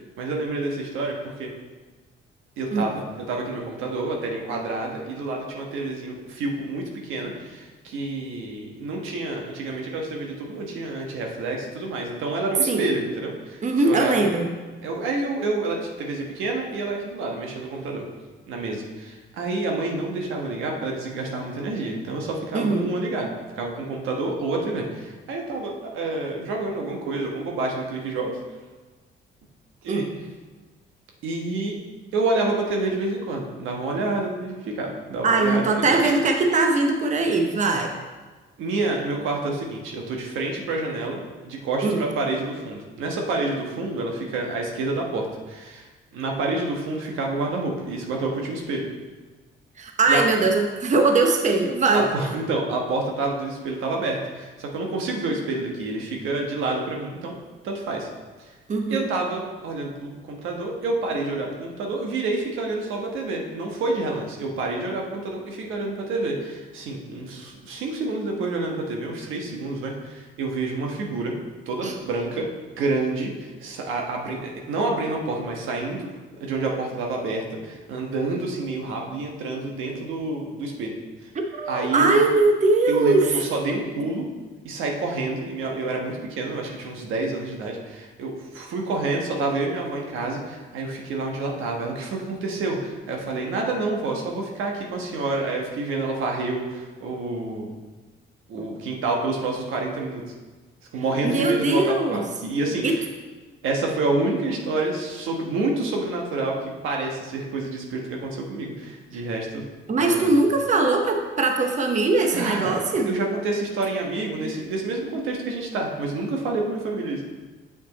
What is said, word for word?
Mas eu lembrei dessa história porque eu tava, eu tava aqui no meu computador, a telinha quadrada, e do lado tinha uma TVzinha, um fio muito pequena, que não tinha, antigamente aquelas T V de tubo não tinha anti-reflexo e tudo mais, então ela era um Sim. espelho, entendeu? Uhum, eu lembro. Eu, aí eu, eu, ela tinha TVzinha pequena e ela aqui do lado, mexendo no computador, na mesa. Aí a mãe não deixava eu ligar porque ela dizia que gastava muita energia, então eu só ficava com uma ligada, ficava com o computador ou a T V. Aí eu tava é, jogando alguma coisa, alguma bobagem no Clique Jogos, e, e eu olhava pra T V de vez em quando, dava uma olhada e ficava. Ai, eu tô até vendo o que é que tá vindo por aí, vai. Minha, meu quarto é o seguinte, eu tô de frente pra janela, de costas pra parede do fundo. Nessa parede do fundo, ela fica à esquerda da porta. Na parede do fundo ficava o guarda-roupa, e esse guarda-roupa tinha um espelho. Ai, a... meu Deus, eu odeio o espelho, vai. A, então, a porta tava, do espelho estava aberta, só que eu não consigo ver o espelho daqui, ele fica de lado pra mim, então tanto faz. Uhum. Eu tava olhando pro computador, eu parei de olhar pro computador, virei e fiquei olhando só pra T V. Não foi de relance, eu parei de olhar pro computador e fiquei olhando pra T V. Sim, uns cinco segundos depois de olhando pra T V, uns três segundos, né? Eu vejo uma figura toda branca, grande, abri- não abrindo a porta, mas saindo de onde a porta estava aberta, andando assim meio rápido e entrando dentro do, do espelho. Aí Ai, meu Deus. eu lembro que eu só dei um pulo e saí correndo, e minha, eu era muito pequeno, eu acho que tinha uns dez anos de idade. Eu fui correndo, só tava eu e minha avó em casa, aí eu fiquei lá onde ela estava. Ela, o que foi que aconteceu? Aí eu falei, nada não, vó, só vou ficar aqui com a senhora. Aí eu fiquei vendo ela varrer o, o quintal pelos próximos quarenta minutos. Morrendo de medo de voltar pro quarto. E assim, e... essa foi a única história sobre, muito sobrenatural que parece ser coisa de espírito que aconteceu comigo. De resto... Mas tu nunca falou pra, pra tua família esse ah, negócio? Eu já contei essa história em amigo, nesse, nesse mesmo contexto que a gente tá, mas nunca falei pra minha família isso.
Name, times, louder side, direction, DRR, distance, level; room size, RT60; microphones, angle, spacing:
voice 1, 0.2-1.5 2.6-14.3 14.8-18.0 18.5-28.4 29.8-30.0 31.2-31.8 32.1-35.6 35.9-36.0 38.6-48.8 50.1-50.2 51.9-57.4 57.6-58.1 58.9-71.3 71.7-72.5 72.8-81.0 81.7-82.2 82.9-84.2 84.6-97.7 98.5-100.2 100.9-102.8 103.6-110.4 112.3-112.8 113.1-117.2, right 2 dB, 85° right, 0 dB, 1.2 m, -28 dB
voice 2, 13.6-14.5 22.5-22.9 29.9-30.1 35.2-37.9 41.8-42.0 49.8-52.1 58.7-59.0 71.8-71.9 81.5-83.4 98.6-98.7 101.2-102.2 102.8-102.9 109.9-113.1, right 3 dB, 40° right, 3 dB, 0.8 m, -21 dB
7.2 x 5.8 x 4.0 m, 1.3 s
cardioid pair, 90°, 20 cm